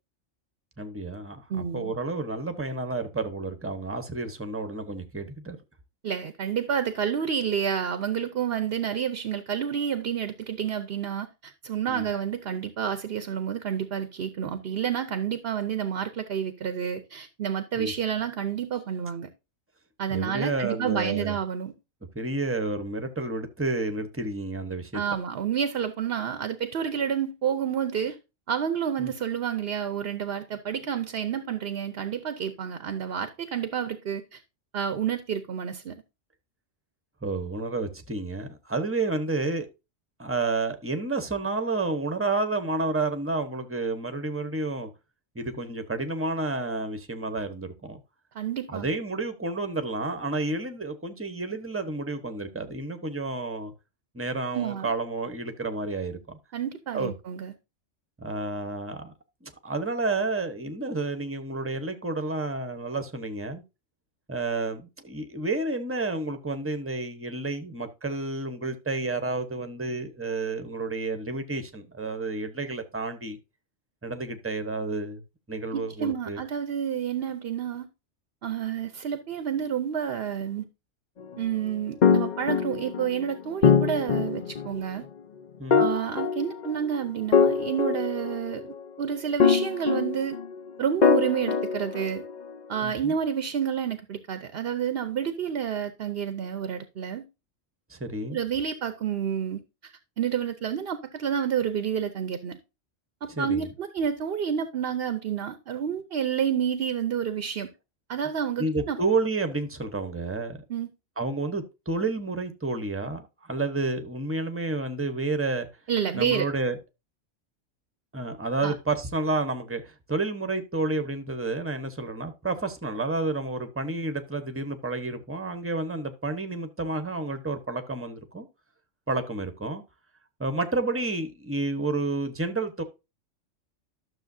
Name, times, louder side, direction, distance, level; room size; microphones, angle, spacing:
voice 1, 0.8-5.6 11.9-12.1 17.8-17.9 20.1-21.4 22.1-25.2 29.0-29.1 37.2-39.7 40.2-44.9 45.3-48.0 48.7-53.7 54.1-56.4 56.9-57.1 58.2-59.1 59.4-63.6 64.3-73.4 74.0-75.2 75.5-76.4 85.6-85.9 92.8-93.1 97.9-98.4 103.3-103.7 108.6-110.6 111.2-115.7 116.1-116.8 118.1-128.5 129.1-129.8 130.4-132.8, right 3 dB, 10° right, 0.9 m, -30 dB
voice 2, 1.5-1.9 6.0-19.3 20.0-21.7 24.9-28.2 28.5-34.4 34.7-36.0 48.3-48.9 54.5-54.9 56.5-57.5 75.7-77.9 78.4-80.7 81.4-85.1 85.8-90.4 90.8-92.2 92.7-97.2 98.3-99.9 100.2-102.6 103.2-107.7 108.1-109.0 110.7-110.9 115.9-116.5 118.6-118.8, right 8 dB, 55° right, 0.9 m, -29 dB
Beautiful Ambient Melody, 82.0-83.2 83.6-84.8 85.7-86.9 87.3-88.7 89.4-90.6 91.0-92.4, left 6 dB, 45° left, 0.7 m, -23 dB
12.0 x 6.7 x 2.7 m
omnidirectional pair, 1.3 m